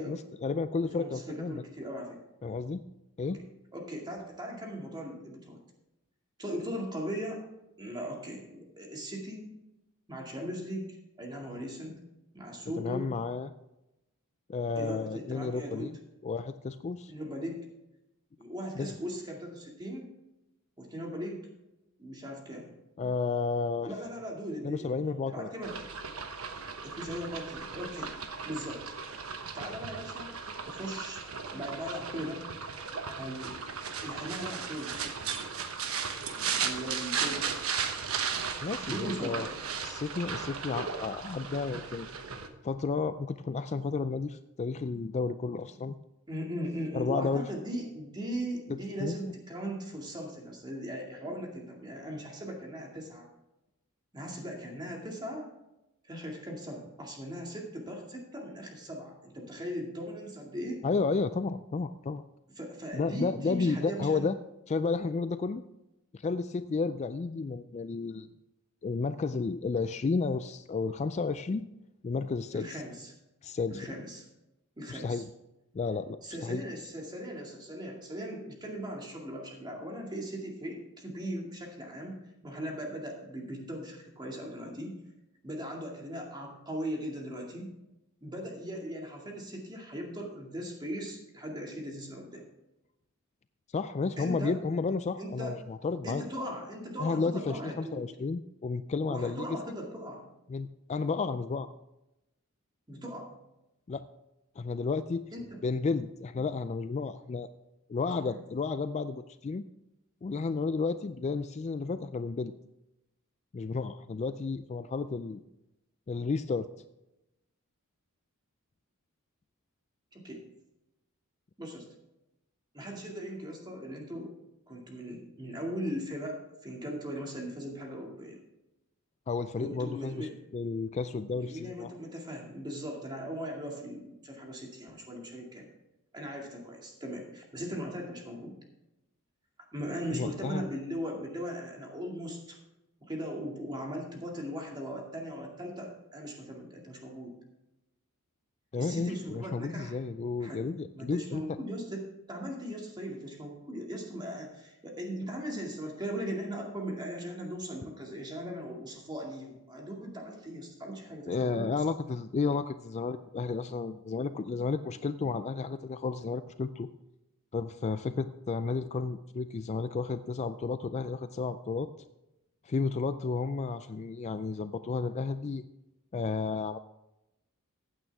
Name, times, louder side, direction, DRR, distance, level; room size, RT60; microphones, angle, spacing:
voice 1, 0.0-1.6 2.4-2.8 3.2-3.4 12.8-13.5 14.5-16.0 16.2-17.1 18.8-18.9 23.0-23.9 24.6-25.5 38.6-39.5 39.8-42.1 42.6-45.9 46.9-47.5 49.0-49.4 60.8-62.2 62.9-64.4 64.7-65.6 66.1-68.3 68.8-71.7 72.0-72.8 73.4-74.0 74.9-75.2 75.7-76.6 93.7-96.2 97.0-99.4 100.5-101.7 103.9-104.0 104.6-105.2 105.6-107.5 107.9-109.6 110.2-112.5 113.5-115.4 116.1-116.7 129.3-131.9 140.1-140.6 148.7-151.4 161.3-166.9 167.5-171.9 172.6-175.6 176.1-176.8, left 4 dB, 30° left, 12 dB, 0.3 m, -32 dB
voice 2, 0.9-2.2 3.2-3.3 3.7-5.6 6.4-7.4 7.8-9.5 10.1-12.0 12.3-13.1 14.7-15.9 17.1-17.6 18.4-20.1 20.8-21.4 22.0-22.7 23.8-24.9 25.3-25.7 26.8-28.2 28.4-28.9 29.5-30.3 30.6-31.2 31.5-32.4 33.2-33.5 34.0-35.1 36.6-37.6 38.9-39.5 46.3-53.3 54.1-55.5 56.0-60.8 62.6-64.3 72.5-73.1 73.7-74.3 74.8-75.2 76.2-85.0 85.4-87.7 88.2-92.4 94.2-94.6 95.2-95.6 96.0-98.1 99.1-100.3 102.9-103.4 105.3-105.4 108.2-108.4 120.1-120.4 121.6-121.9 122.7-124.3 124.7-128.4 129.6-130.4 131.3-135.7 136.1-138.5 139.7-142.6 143.1-147.3 148.8-150.0 150.4-161.8, equal, 20° right, 0 dB, 2.2 m, -39 dB
sound 1, 25.6-42.5, right 6 dB, 70° right, 1.2 m, -36 dB
15.0 x 8.8 x 3.5 m, 0.93 s
head